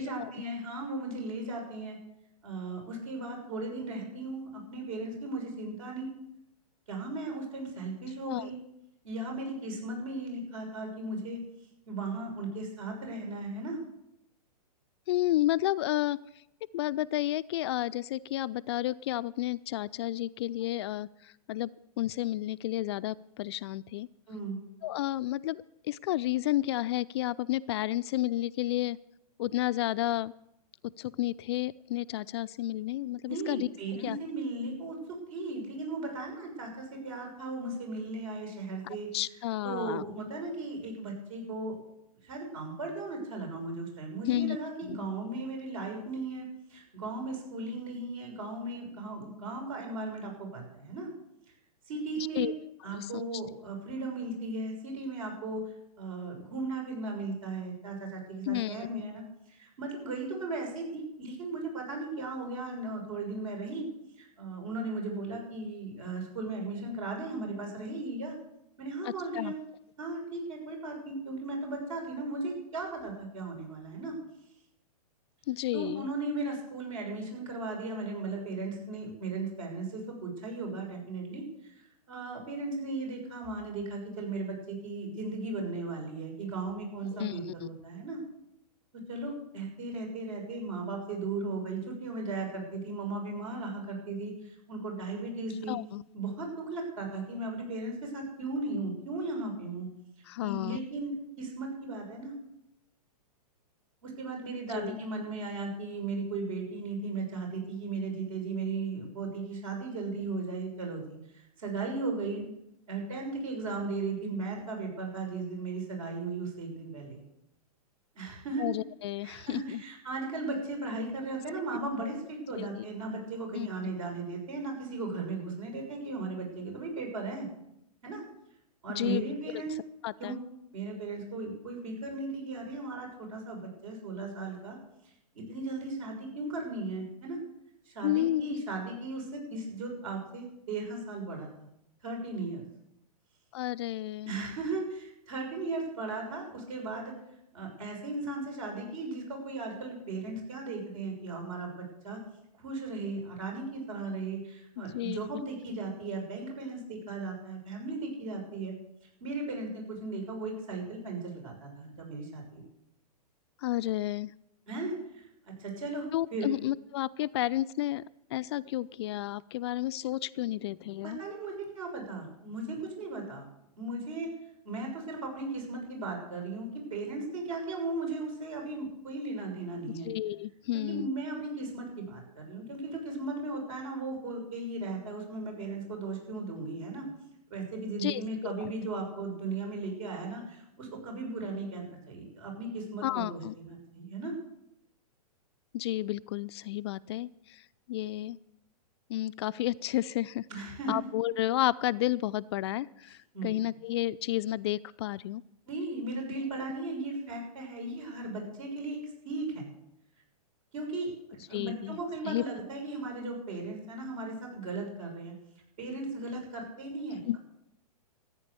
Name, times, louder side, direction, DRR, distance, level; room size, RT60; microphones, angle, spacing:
voice 1, 0.0-2.0 2.4-6.1 6.9-8.5 9.0-11.4 11.9-13.8 24.3-24.6 33.3-35.0 35.3-39.1 39.6-41.7 42.2-51.1 51.9-52.5 52.8-55.6 56.0-59.2 59.5-63.9 64.2-68.3 68.8-69.6 70.0-74.1 75.7-81.7 82.1-88.2 89.1-95.7 96.1-99.9 100.4-102.3 104.0-112.5 112.9-117.2 118.1-118.7 119.2-127.5 128.0-128.2 128.8-129.7 130.2-130.4 130.7-134.8 135.3-137.4 137.9-141.5 142.0-142.6 144.2-147.1 147.5-152.2 152.6-158.7 159.2-162.6 164.7-166.5 171.0-173.4 173.8-174.3 174.6-180.1 180.7-187.0 187.5-194.3 200.5-201.0 203.3-203.6 205.7-209.0 209.2-209.6 210.7-215.3 215.8-217.4, right 3 dB, 55° right, 2 dB, 6.6 m, -36 dB
voice 2, 15.1-16.2 16.7-21.7 22.0-24.1 24.8-29.0 29.4-30.3 31.0-33.7 34.0-34.2 39.1-40.0 44.3-44.6 44.8-45.1 52.2-52.5 52.9-53.2 58.5-59.0 69.0-69.5 75.5-76.1 87.1-87.4 95.7-96.0 100.3-100.8 104.7-104.9 118.6-119.8 122.5-122.8 123.6-123.7 128.9-129.2 130.0-130.4 138.0-138.5 143.5-144.3 154.8-155.4 163.6-164.3 166.1-168.0 168.3-171.2 180.0-181.1 188.0-188.7 193.0-193.5 195.7-197.6 197.9-198.4 199.1-200.4 200.9-205.4 211.5-212.0 212.3-212.4 217.3-217.4, left 15 dB, 40° left, 15 dB, 0.4 m, -31 dB
14.5 x 9.5 x 6.8 m, 0.81 s
figure-of-eight pair, 115°, 20 cm